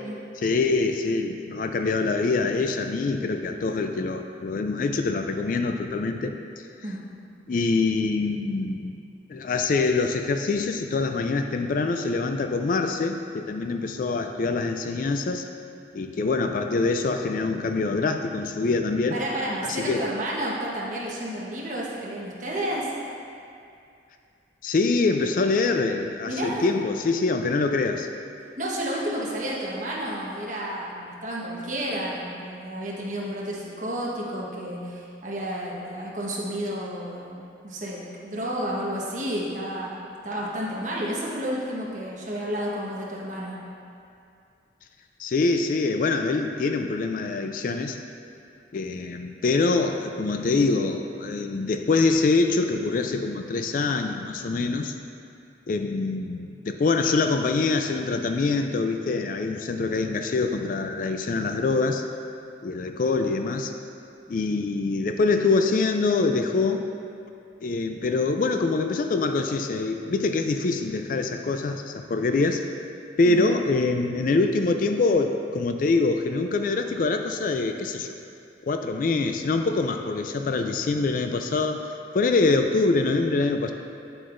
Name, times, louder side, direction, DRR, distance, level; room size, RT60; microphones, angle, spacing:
voice 1, 0.4-6.3 7.5-9.0 9.3-15.5 15.9-19.2 19.6-20.0 24.6-28.1 45.2-48.0 48.7-54.9 55.7-62.0 62.6-63.7 64.3-66.9 67.6-72.6 73.2-78.1 78.7-81.9 82.1-83.7, left 3 dB, 50° left, 6 dB, 0.3 m, -24 dB
voice 2, 19.1-22.9 26.3-26.7 28.6-43.6 73.2-73.6, equal, 45° right, -4 dB, 1.2 m, -31 dB
8.8 x 7.6 x 2.6 m, 2.5 s
head